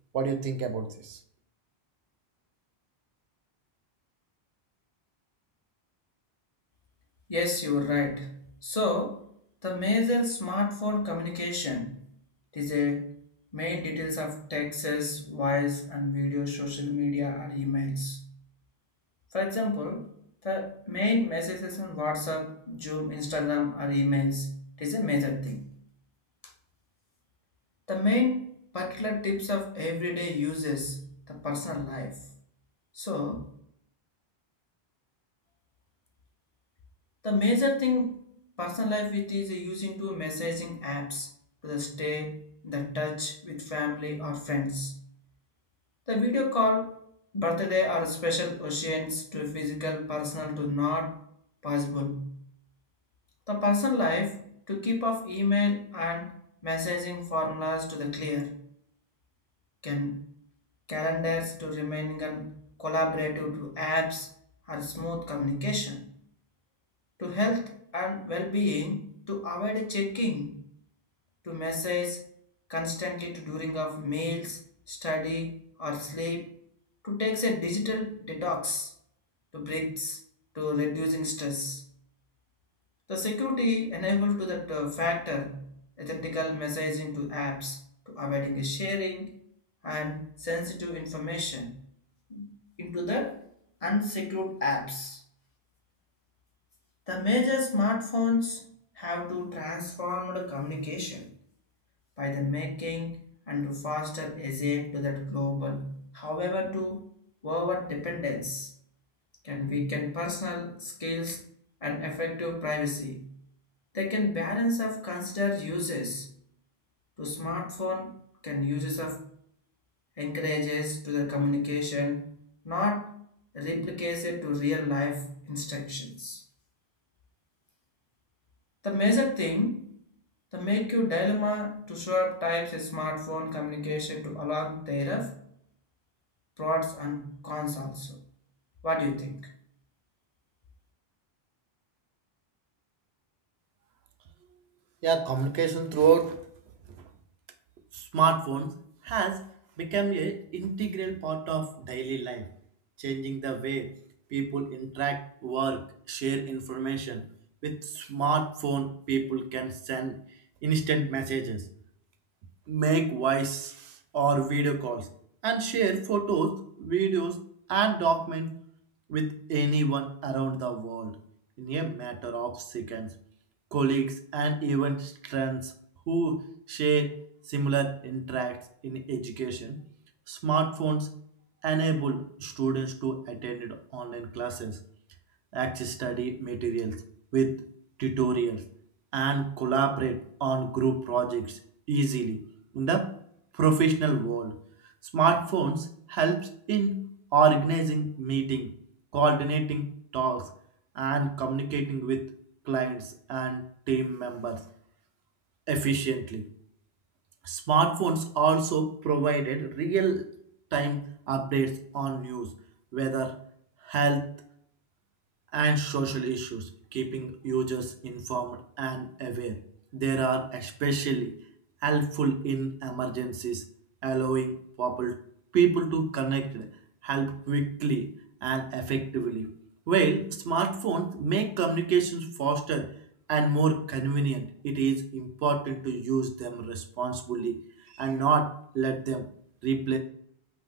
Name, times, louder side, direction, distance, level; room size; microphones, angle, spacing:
voice 1, 0.1-1.2 145.0-146.4 147.9-148.7 149.0-149.4 149.8-152.5 153.0-153.9 154.3-157.2 157.6-160.2 160.6-161.6 162.7-165.1 165.4-167.4 167.7-168.5 169.1-171.1 171.6-173.1 173.7-175.7 176.1-176.4 176.7-177.2 177.5-179.8 180.3-181.1 181.6-184.8 185.5-187.0 187.3-187.6 188.0-188.6 189.1-191.6 191.9-192.4 192.7-193.1 193.5-194.5 195.1-198.7 199.1-200.5 201.0-202.3 202.7-204.6 205.7-206.5 207.4-210.3 210.7-212.5 212.9-213.4 213.8-214.3 215.5-219.6 219.9-221.4 221.8-223.6 224.0-225.2 225.5-226.7 227.0-228.1 228.4-229.5 229.9-232.9 233.3-237.6 237.9-239.3 239.6-240.0, right 5 dB, 85° right, 0.9 m, -28 dB
voice 2, 7.3-9.2 9.6-12.0 12.5-13.1 13.5-18.3 19.3-20.1 20.4-25.6 27.9-28.4 28.7-32.2 32.9-33.5 37.2-38.2 38.6-41.3 41.6-42.4 42.6-45.0 46.1-47.0 47.3-51.2 51.6-52.4 53.5-56.3 56.6-58.6 59.8-60.2 60.9-62.5 62.8-64.3 64.7-66.0 67.2-70.6 71.4-72.2 72.7-74.6 74.9-76.5 77.0-78.9 79.5-80.2 80.5-81.8 83.1-85.7 86.0-87.8 88.1-89.3 89.8-91.8 92.3-92.5 92.8-93.4 93.8-95.2 97.1-98.6 99.0-101.3 102.2-107.0 107.4-108.7 109.4-111.5 111.8-113.3 113.9-116.3 117.2-118.1 118.4-119.2 120.2-122.3 122.6-123.1 123.5-126.4 128.8-129.9 130.5-135.4 136.6-138.2 138.8-139.5, left 2 dB, 40° left, 0.8 m, -30 dB
5.5 x 2.6 x 3.5 m
omnidirectional pair, 1.0 m